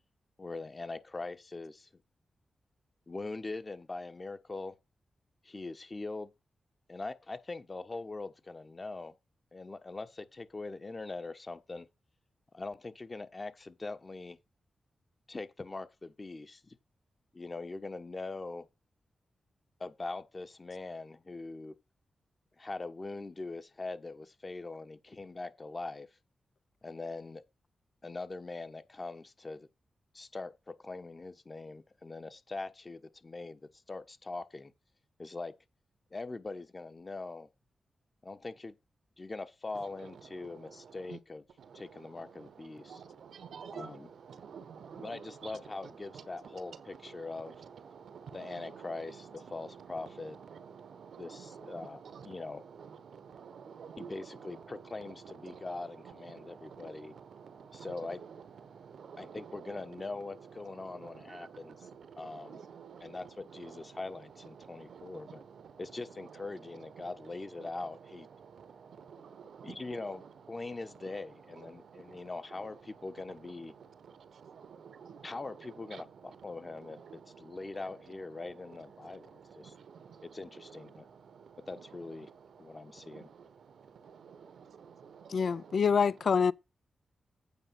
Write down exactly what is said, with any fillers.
where the Antichrist is wounded and by a miracle he is healed. And I, I think the whole world's going to know, and unless they take away the internet or something, I don't think you're going to accidentally take the mark of the beast. You know, you're going to know about this man who had a wound to his head that was fatal and he came back to life. And then another man that comes to start proclaiming his name, and then a statue that's made that starts talking. Is like everybody's going to know. I don't think you're you're going to fall into a mistake of taking the mark of the beast. Um, but I just love how it gives that whole picture of the Antichrist, the false prophet. This, uh, you know, he basically proclaims to be God and commands everybody. So I, I think we're going to know what's going on when it happens. Um, and that's what Jesus highlights in twenty-four. But it's just encouraging that God lays it out. He, you know, plain as day. And then, and, you know, how are people going to be, how are people going to follow him if it's laid out here right in the Bible? It's just, it's interesting. But, but that's really what I'm seeing. Yeah, you're right, Conan.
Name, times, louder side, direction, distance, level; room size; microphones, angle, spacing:
voice 1, 0.4-1.9 3.1-4.7 5.4-6.3 6.9-9.1 9.5-11.9 12.5-14.4 15.3-16.8 17.3-18.7 19.8-21.8 22.6-26.1 26.8-27.4 28.0-29.7 30.1-34.7 35.2-35.5 36.1-37.5 38.2-38.8 39.2-41.4 41.7-43.0 43.7-44.1 45.0-47.6 48.3-50.4 51.2-52.6 54.0-57.1 57.7-58.2 59.2-61.9 62.2-62.6 63.0-65.4 65.8-68.3 69.6-73.7 75.2-79.7 80.2-81.1 81.7-82.3 82.6-83.3, left 3 dB, 40° left, 1.2 m, -42 dB
voice 2, 42.8-44.0 44.3-45.5 46.1-46.2 47.0-49.0 49.6-49.7 50.5-52.4 52.8-54.1 54.4-54.6 55.5-55.7 56.4-57.9 58.6-59.8 60.8-63.2 63.6-64.0 64.6-65.8 67.0-67.1 67.6-67.7 68.4-69.8 71.7-72.3 73.8-75.3 77.0-77.2 77.4-77.6 79.0-80.3 80.9-81.6 82.7-86.0, right 6 dB, 75° right, 1.1 m, -50 dB
voice 3, 85.3-86.5, left 6 dB, 70° left, 0.4 m, -26 dB
8.7 x 5.0 x 6.2 m
supercardioid pair, 40°, 0 cm